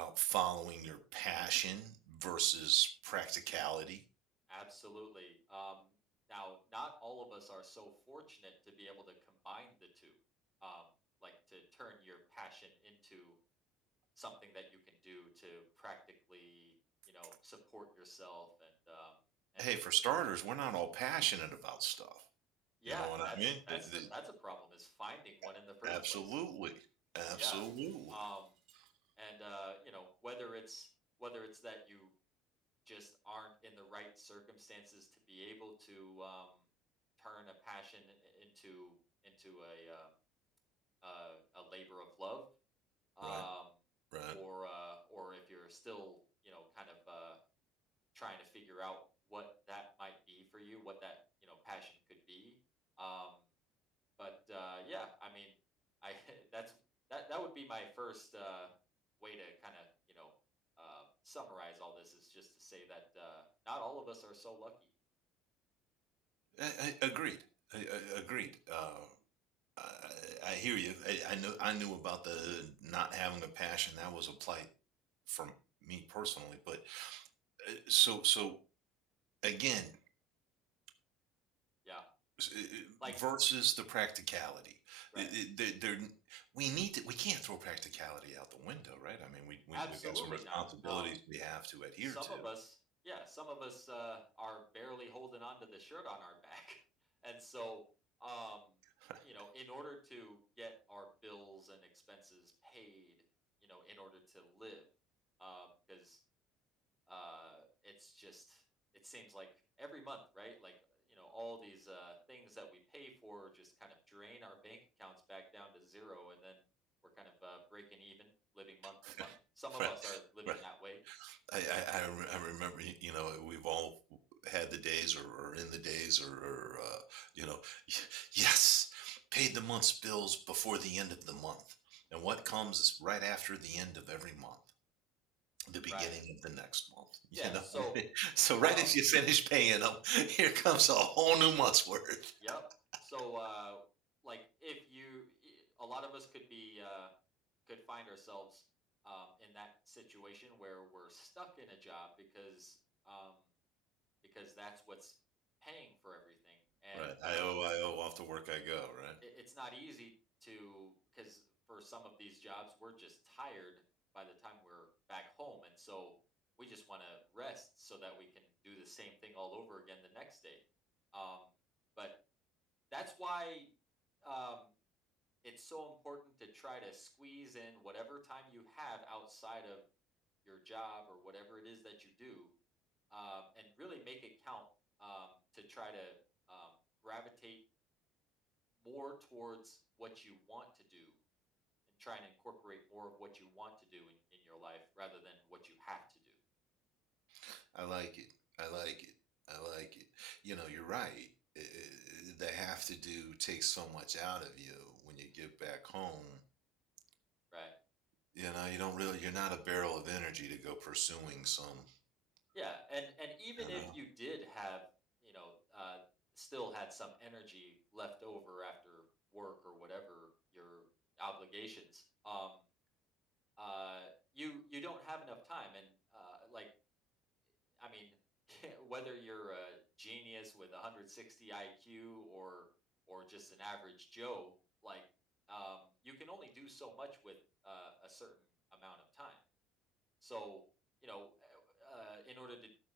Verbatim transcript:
about following your passion versus practicality? Absolutely. Um, now, not all of us are so fortunate to be able to combine the two, um, like to turn your passion into something that you can do to practically, you know, support yourself and um, and Hey, for starters, we're not all passionate about stuff. You know yeah, what I that's mean? The- that's the, the- that's a problem is finding one in the first place. Absolutely. Yeah. Absolutely. Um, and uh, you know, whether it's whether it's that you just aren't in the right circumstances to be able to um, turn a passion i- into into a uh, uh, a labor of love, Right. um, Right. or uh, or if you're still you know kind of uh, trying to figure out what that might be for you, what that you know passion could be. Um, but uh, yeah, I mean, I that's that that would be my first uh, way to kind of you know uh, summarize all this is just to say that uh, not all of us are so lucky. I, I, agreed. I, I, agreed. Uh, I, I hear you. I, I know. I knew about the not having a passion. That was a plight from me personally. But uh, so so again, Yeah, s- uh, like versus the practicality. Uh, right. uh, there- there- we need to. We can't throw practicality out the window, right? I mean, we, we we've got some Absolutely not. Um, responsibilities we have to adhere some of to. us, yeah, some of us uh, are barely holding on to the shirt on our back, and so um, you know, in order to get our bills and expenses paid, you know, in order to live, because uh, it's just it seems like every month, right? Like you know, all these uh, things that we pay for just kind of drain our bank accounts back down to zero, and then we're kind of uh, breaking even, living month to month. Some of Right. us are living Right. that way. I, I, I rem- I remember, y- you know, we've all had the days or, or in the days or, or uh, you know, y- yes, paid the month's bills before the end of the month. And what comes right after the end of every month? The Right. beginning of the next month, you Yeah. know? So, So right as um, you finish paying them, here comes a whole new month's worth. yep. So, uh, like, if you, y- a lot of us could be, uh, could find ourselves um, in that situation where we're stuck in a job because, um, because that's what's paying for everything, Right. and I uh, owe, I owe, off to work I go, right? it, it's not easy to because for some of these jobs we're just tired by the time we're back home, and so we just want to rest so that we can do the same thing all over again the next day. Um, but that's why um, it's so important to try to squeeze in whatever time you have outside of your job or whatever it is that you do, um, and really make it count, um, to try to um, gravitate more towards what you want to do and try and incorporate more of what you want to do in, in your life rather than what you have to do. I like it. I like it. I like it. You know, you're right. Uh, The have to do takes so much out of you when you get back home. Right. You know, you don't really, you're not a barrel of energy to go pursuing some, Yeah, and and you even if know. you did have, you know, uh, still had some energy left over after work or whatever your obligations, um, uh, you you don't have enough time, and uh, like I mean, whether you're a genius with one hundred sixty I Q or or just an average Joe, like um, you can only do so much with uh, a certain amount of time. So, you know, uh, in order to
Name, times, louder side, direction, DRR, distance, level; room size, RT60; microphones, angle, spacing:
voice 1, 0.0-4.0 19.6-22.2 22.9-24.1 25.8-26.8 27.1-28.1 43.2-43.4 44.1-44.3 66.6-67.4 67.7-69.1 69.8-74.7 75.3-75.5 75.8-77.3 77.6-78.6 79.4-79.9 82.4-89.8 90.0-92.4 99.0-99.2 119.0-119.3 119.8-120.2 120.5-120.6 121.1-123.9 124.4-134.6 135.6-137.0 137.3-137.8 138.1-142.3 156.9-159.2 197.3-198.3 198.6-199.1 199.5-201.3 201.5-206.4 208.3-211.8 213.6-213.9, right 13 dB, 90° right, 8 dB, 1.4 m, -37 dB
voice 2, 4.5-5.9 6.3-8.5 8.8-10.1 10.6-10.9 11.2-13.3 14.2-16.0 16.3-16.7 17.1-19.1 19.5-19.7 22.8-26.4 27.4-27.6 28.1-28.5 29.2-30.9 31.2-32.1 32.9-36.6 37.2-38.9 39.2-40.1 41.0-42.4 43.2-43.7 44.3-46.2 46.4-47.4 48.1-49.0 49.3-51.2 51.4-52.0 52.3-52.5 53.0-53.4 54.2-55.5 56.0-56.8 57.1-58.7 59.2-60.3 60.8-64.7 81.8-82.0 83.0-83.2 85.1-85.3 89.7-91.1 92.0-92.8 93.0-96.8 97.2-97.8 98.2-98.7 99.2-103.1 103.6-104.8 105.4-106.2 107.1-108.6 109.0-109.5 109.8-110.7 111.1-116.6 117.2-121.0 135.9-136.1 137.3-137.9 138.6-138.9 142.4-142.6 143.0-143.8 144.2-147.1 147.7-148.6 149.0-152.1 152.3-152.8 153.0-153.4 154.3-155.1 155.6-156.6 156.8-157.5 159.2-160.1 160.4-161.4 161.7-163.7 164.1-166.1 166.6-170.6 171.1-171.5 172.0-172.1 172.9-173.7 174.2-174.7 175.4-179.8 180.5-182.5 183.1-184.6 185.0-186.2 186.5-186.7 187.0-187.6 188.8-191.1 192.0-196.3 205.3-205.5 207.5-207.7 212.5-214.8 215.2-216.0 216.4-219.0 219.3-220.9 221.2-222.6 223.6-226.7 227.8-228.2 228.5-232.6 233.1-234.5 234.8-235.0 235.5-237.3 237.6-238.3 238.7-239.4 240.2-240.6 241.0-242.7, right 1 dB, 5° right, 2 dB, 4.2 m, -51 dB
Shatter, 27.2-28.9, right 9 dB, 65° right, 4.8 m, -61 dB
13.5 x 11.0 x 3.1 m, 0.31 s
cardioid pair, 150°, 0 cm